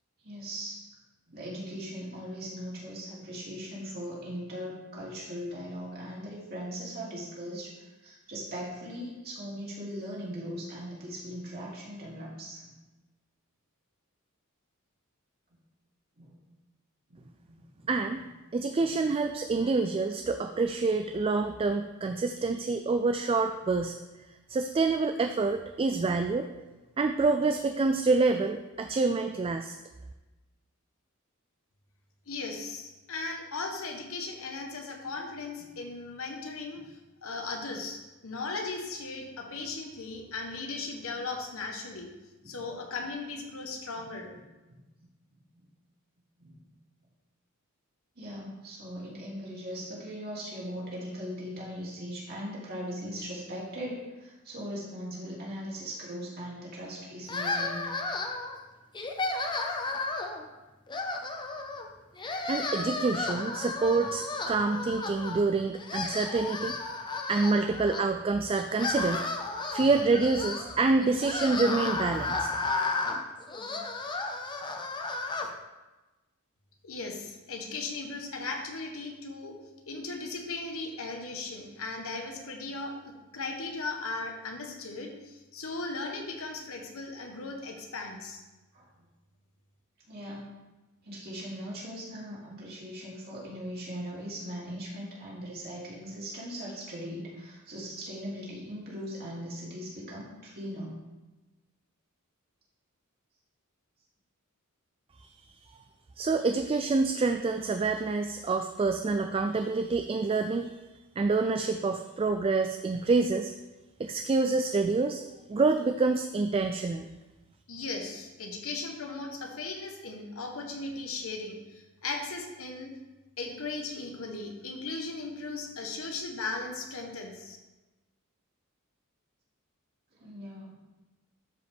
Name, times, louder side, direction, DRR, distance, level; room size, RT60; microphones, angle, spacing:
voice 1, 0.2-0.8 1.3-12.7 16.2-16.3 17.1-17.9 18.8-18.9 36.7-36.8 42.4-42.6 43.9-44.0 46.4-46.6 48.1-57.9 59.7-59.9 88.7-89.1 90.1-90.5 91.0-101.0 130.2-130.7, equal, 45° right, -6 dB, 2.9 m, -39 dB
voice 2, 17.9-18.2 18.5-24.0 24.5-26.5 27.0-29.7 62.5-66.8 67.3-69.3 69.7-72.5 105.2-105.3 106.2-110.7 111.2-113.5 114.0-115.2 115.5-117.1, right 3 dB, 25° right, 7 dB, 0.3 m, -27 dB
voice 3, 32.3-36.8 37.2-42.1 42.4-44.3 76.8-79.6 79.9-88.4 117.7-122.9 123.4-127.6, left 3 dB, 70° left, 2 dB, 1.2 m, -37 dB
sound 1, 57.3-58.6 58.9-60.4 60.9-61.8 62.2-65.4 65.7-68.0 68.5-75.5, left 3 dB, 20° left, 0.7 m, -33 dB
12.0 x 5.0 x 3.5 m, 1.1 s
head